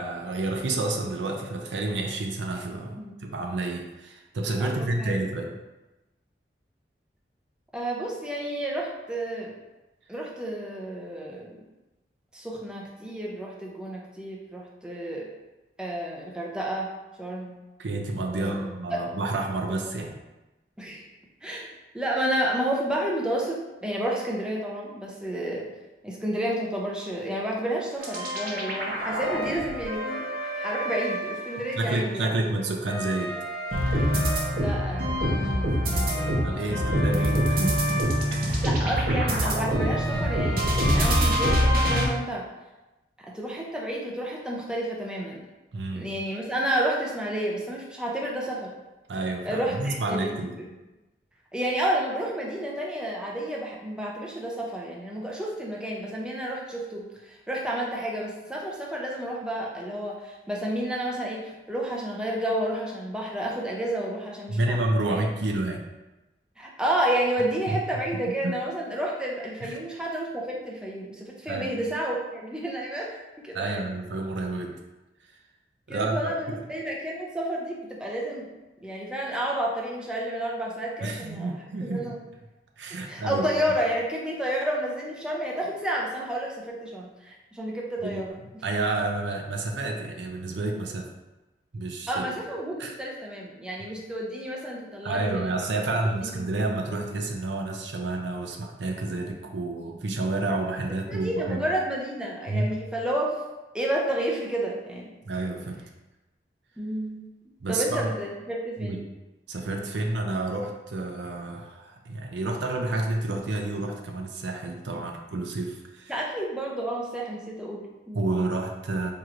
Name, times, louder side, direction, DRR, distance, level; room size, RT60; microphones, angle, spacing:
voice 1, 0.0-5.6 17.8-20.2 31.8-33.3 36.4-38.1 38.3-38.7 45.7-46.1 49.1-50.6 64.5-65.8 67.7-67.8 68.4-68.5 69.6-69.8 71.5-71.7 73.5-74.7 75.9-76.6 81.0-82.1 82.8-83.4 88.0-88.3 88.6-91.1 91.7-92.3 92.8-93.0 95.0-101.7 102.5-102.7 105.2-105.8 107.6-108.1 108.8-109.0 109.5-116.1 118.1-119.1, right 2 dB, 85° right, 2 dB, 0.5 m, -29 dB
voice 2, 4.6-5.3 7.7-9.5 10.1-11.6 12.3-15.3 15.8-16.9 17.2-17.5 18.3-18.7 18.9-19.0 20.8-21.1 21.4-21.7 21.9-25.7 26.0-32.3 34.5-35.1 35.3-36.6 38.6-42.5 43.2-45.4 45.9-48.7 49.5-50.7 51.5-64.8 66.6-73.8 75.9-78.5 78.8-82.2 83.1-88.3 92.1-95.6 96.2-96.3 101.1-103.4 103.7-105.1 106.8-107.2 107.7-109.0 116.1-118.3, right 1 dB, 5° right, -3 dB, 0.5 m, -31 dB
sound 1, 28.0-32.1 32.5-42.1, equal, 55° right, 0.8 m, -25 dB
4.5 x 2.9 x 2.5 m, 1.1 s
head